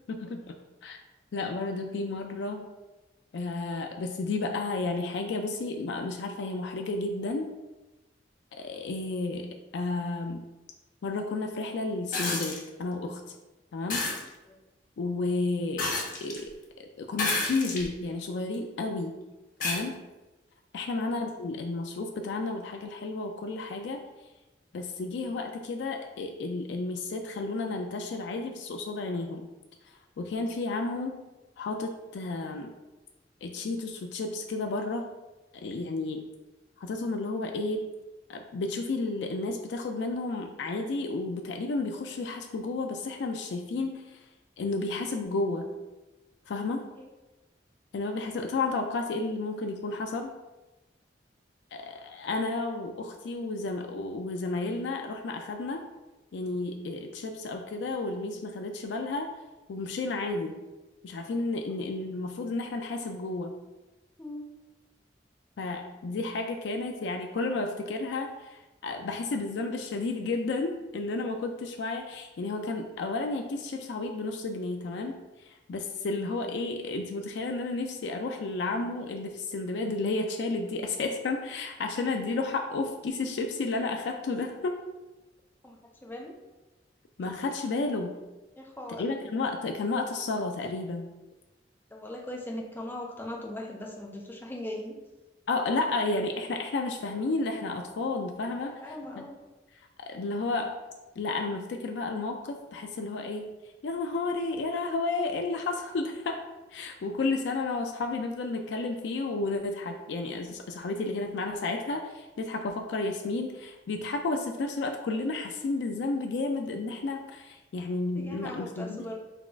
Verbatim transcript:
لا برضه في مرة. آه بس دي بقى يعني حاجة، بصي بقى مش عارفة، هي محرجة جدا. آه آه مرة كنا في رحلة للسندباد أنا وأختي. تمام. وكنا في كيجي يعني صغيرين قوي. تمام. احنا معانا المصروف بتاعنا والحاجة الحلوة وكل حاجة. بس جه وقت كده ال- المسات خلونا ننتشر عادي بس قصاد عينيهم. وكان في عمو حاطط آم، تشيتوس وتشيبس كده بره، يعني حاططهم اللي هو ايه، بتشوفي ال- الناس بتاخد منهم عادي وتقريبا بيخشوا يحاسبوا جوه، بس احنا مش شايفين انه بيحاسب جوه. فاهمة؟ اللي هو بيحاسب. طبعا توقعتي ايه اللي ممكن يكون حصل. انا واختي وزم... وزمايلنا رحنا اخدنا يعني تشيبس او كده، والميس ما خدتش بالها ومشينا عادي، مش عارفين ان إن- إن المفروض ان احنا نحاسب جوه. فدي حاجة كانت يعني كل ما بفتكرها بحس بالذنب الشديد جدا ان انا ما كنتش واعية. يعني هو كان اولا هي كيس شيبس عبيط بنص جنيه. تمام. بس اللي هو ايه، انت متخيله ان انا نفسي اروح لعمه اللي في السندباد اللي هي اتشالت دي اساسا عشان اديله حقه في كيس الشيبسي اللي انا اخدته ده. وما خدش باله. ما خدش باله. يا تقريبا خبر. كان وقت كان وقت الصلاة تقريبا. طب والله كويس انك كمان اقتنعتوا بواحد بس ما فضلتوش رايحين جايين. اه لا يعني احنا احنا مش فاهمين، احنا اطفال فاهمه. فاهمة اه. اللي هو لا، انا لما افتكر بقى الموقف بحس اللي هو ايه، يا نهاري يا لهوي ايه اللي حصل ده. وكل سنه انا واصحابي نفضل نتكلم فيه ونضحك، يعني صاحبتي اللي كانت معانا ساعتها نضحك، وافكر ياسمين بيضحكوا، بس في نفس الوقت كلنا حاسين بالذنب جامد ان احنا يعني تيجي لا حق مستقص مش برضه.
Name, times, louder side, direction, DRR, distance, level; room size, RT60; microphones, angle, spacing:
voice 1, 0.1-0.6 0.8-1.0 1.3-2.7 3.3-7.5 8.5-10.4 11.0-13.2 13.7-14.1 15.0-19.2 19.6-20.0 20.7-24.0 24.7-29.5 30.2-31.2 31.6-32.7 33.4-35.1 35.5-36.3 36.8-37.9 38.3-44.2 44.6-45.7 46.5-46.9 47.9-50.3 51.7-55.8 56.3-59.3 59.7-60.6 61.0-63.6 65.6-84.8 87.2-88.1 89.0-91.1 95.5-99.3 100.0-100.8 101.2-103.5 103.8-106.4 106.7-119.1, left 3 dB, 75° left, 4 dB, 0.4 m, -32 dB
sound 1, 12.1-12.6 13.9-14.2 15.8-16.4 17.1-17.9 18.5-18.6 19.6-19.8 21.3-21.4, left 3 dB, 45° left, 0.7 m, -30 dB
voice 2, 64.2-64.5 85.6-86.4 88.6-89.0 91.9-95.0 98.6-99.3 118.2-119.2, left 1 dB, 10° left, 0 dB, 0.5 m, -40 dB
4.1 x 2.4 x 4.4 m, 1.1 s
head